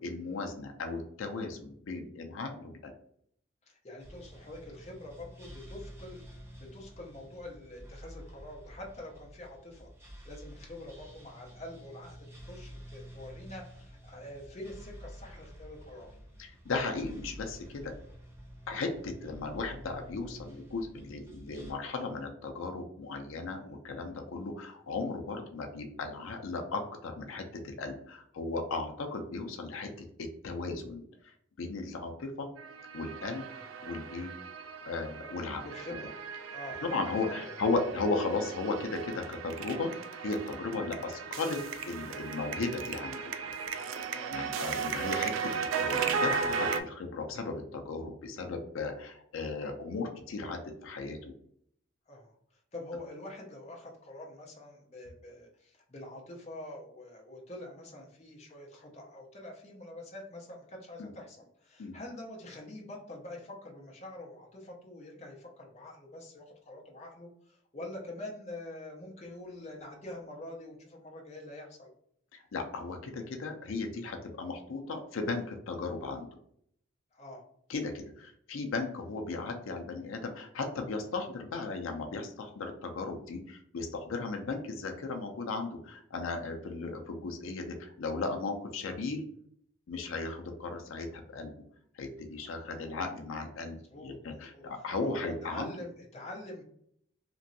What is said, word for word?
الموازنة أو التوازن بين العقل والقلب. يعني تقصد حضرتك الخبرة برضه بتثقل بتثقل موضوع ال اتخاذ القرار ده، حتى لو كان في عاطفة، لازم الخبرة برضه مع القلب والعقل تخش ت تورّينا آآ فين السكة الصح لاختيار القرار. ده حقيقي مش بس كده، حتّة لمّا الواحد بقى بيوصل لجزء ل لمرحلة من التجارب معيّنة والكلام ده كلّه، عمره برضه ما بيبقى العقل أكتر من حتّة القلب، هو أعتقد بيوصل لحتّة التوازن بين العاطفة والقلب والإيه، آآ والعقل. والخبرة. آه، طبعًا هو يعني هو هو خلاص هو كده، كده كتجربة، هي التجربة اللي أثقلت ال الموهبة دي عنده. يعني آه، إن هي حتّة جات له بقى الخبرة بسبب التجارب، بسبب آآ أمور كتير عدِّت في حياته. آه. طب هو الواحد لو أخد قرار مثلًا ب ب بالعاطفة و وطلع مثلًا فيه شوية خطأ أو طلع فيه ملابسات مثلًا ما كانتش عايزة إمم، تحصل، إمم. هل دوّة يخلّيه يبطّل بقى يفكّر بمشاعره وعاطفته ويرجع يفكّر بعقله بس وياخد قراراته بعقله، والّا كمان آه، ممكن يقول نعدّيها المرّة دي ونشوف المرّة الجاية إيه اللي هيحصل؟ لأ، هو كده، كده هي دي هتبقى محطوطة في بنك التجارب عنده، آه، كده، كده. في بنك هو بيعدّي على البني آدم، حتى بيستحضر بقى يعني أمّا بيستحضر التجارب دي، بيستحضرها من بنك الذاكرة موجود عنده. أنا في ال في الجزئية دي لو لقى موقف شبيه مش هياخد القرار ساعتها بقلبه، هيبتدي يشغّل آه، العقل مع القلب، ي مضبوط، مضبوط. هو آه، هيبقى عنده اتعلّم اتعلّم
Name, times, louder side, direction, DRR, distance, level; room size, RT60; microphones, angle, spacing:
voice 1, 0.0-2.9 16.4-17.9 18.7-29.9 30.4-32.5 32.9-33.5 33.8-34.3 34.9-35.6 36.8-39.9 40.2-43.3 44.3-51.3 61.0-61.1 61.8-62.0 72.3-76.3 77.7-89.2 89.9-91.5 92.0-95.7, left 3 dB, 80° left, 4 dB, 0.4 m, -36 dB
voice 2, 3.7-9.9 10.2-16.1 23.5-23.7 35.6-36.2 36.5-37.0 37.3-37.8 40.5-40.7 44.1-44.3 52.1-52.3 52.7-71.9 77.1-77.4 92.4-92.8 93.7-94.2 94.5-94.6 95.0-96.6, left 1 dB, 35° left, -1 dB, 0.6 m, -46 dB
sound 1, 4.0-21.7, equal, 10° right, 0.6 m, -50 dB
sound 2, 32.6-46.8, right 6 dB, 80° right, 0.3 m, -36 dB
2.9 x 2.6 x 2.6 m, 0.66 s
head